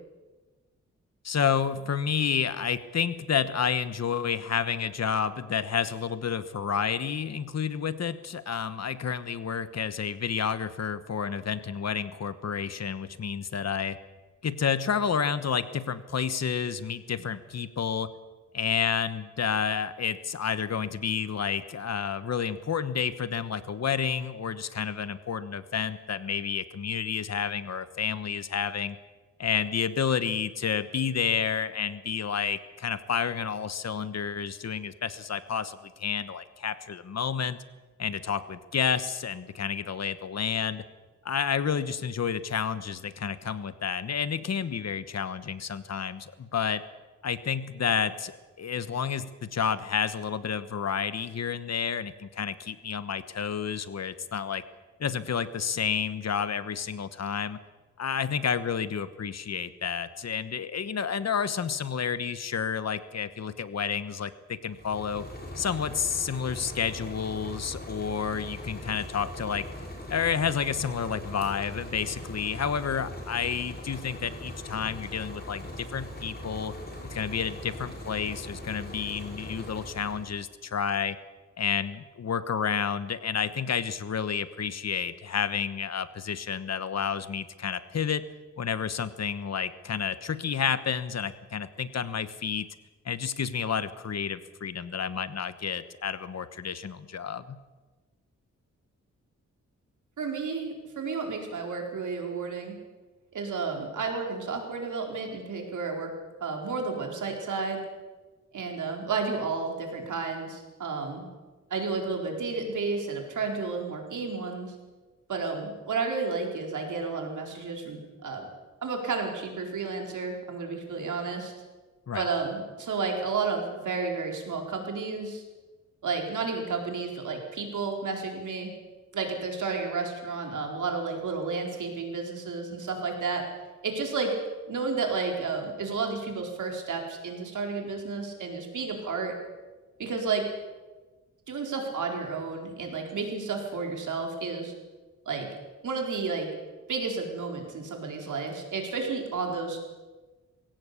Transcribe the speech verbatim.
So for me, I think that I enjoy having a job that has a little bit of variety included with it. Um, I currently work as a videographer for an event and wedding corporation, which means that I get to travel around to like different places, meet different people, and uh, it's either going to be like a really important day for them, like a wedding, or just kind of an important event that maybe a community is having or a family is having, and the ability to be there and be like kind of firing on all cylinders, doing as best as I possibly can to like capture the moment and to talk with guests and to kind of get a lay of the land. I, I really just enjoy the challenges that kind of come with that. And, and it can be very challenging sometimes, but I think that as long as the job has a little bit of variety here and there and it can kind of keep me on my toes where it's not like, it doesn't feel like the same job every single time, I think I really do appreciate that. And, eh, you know, and there are some similarities, sure. Like if you look at weddings, like they can follow somewhat similar schedules, or you can kind of talk to like, or it has like a similar like vibe, basically. However, I do think that each time you're dealing with like different people, it's going to be at a different place. There's going to be new little challenges to try and work around. And I think I just really appreciate having a position that allows me to kind of pivot whenever something like kind of tricky happens and I can kind of think on my feet. And it just gives me a lot of creative freedom that I might not get out of a more traditional job. For me, for me, what makes my work really rewarding is um, I work in software development. In particular, I work uh, more the website side, and um, well, I do all different kinds. Um, I do like a little bit of database, and I'm trying to do a little more game ones. But um, what I really like is I get a lot of messages from. Uh, I'm a kind of a cheaper freelancer. I'm gonna be completely honest. But Right. um, so like a lot of very very small companies, like not even companies, but like people message me. Like if they're starting a restaurant, um, a lot of like little landscaping businesses and stuff like that. It's just like knowing that like um, is a lot of these people's first steps into starting a business and just being a part, because like doing stuff on your own and like making stuff for yourself is like one of the like biggest of moments in somebody's life, especially on those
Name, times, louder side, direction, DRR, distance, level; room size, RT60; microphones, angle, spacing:
voice 1, 1.2-14.0 14.4-18.1 18.5-29.0 29.4-37.6 38.0-40.8 41.2-46.8 47.2-54.6 55.0-57.6 58.0-65.3 65.6-69.7 70.1-76.7 77.1-81.2 81.6-88.2 88.6-92.7 93.0-97.6 122.1-122.3, left 7 dB, 60° left, 13 dB, 1.3 m, -30 dB
sound 1, 64.7-80.4, left 1 dB, 30° left, 5.5 m, -40 dB
voice 2, 100.2-102.7 103.3-106.1 106.4-107.8 108.5-111.3 111.7-114.7 115.3-118.5 118.8-121.5 122.1-125.4 126.0-128.7 129.1-133.4 133.8-134.4 134.7-139.3 140.0-140.4 141.5-144.7 145.3-145.5 145.8-146.5 146.9-149.8, right 4 dB, 90° right, 2 dB, 4.5 m, -31 dB
21.0 x 17.0 x 8.5 m, 1.2 s
wide cardioid pair, 100°, 30 cm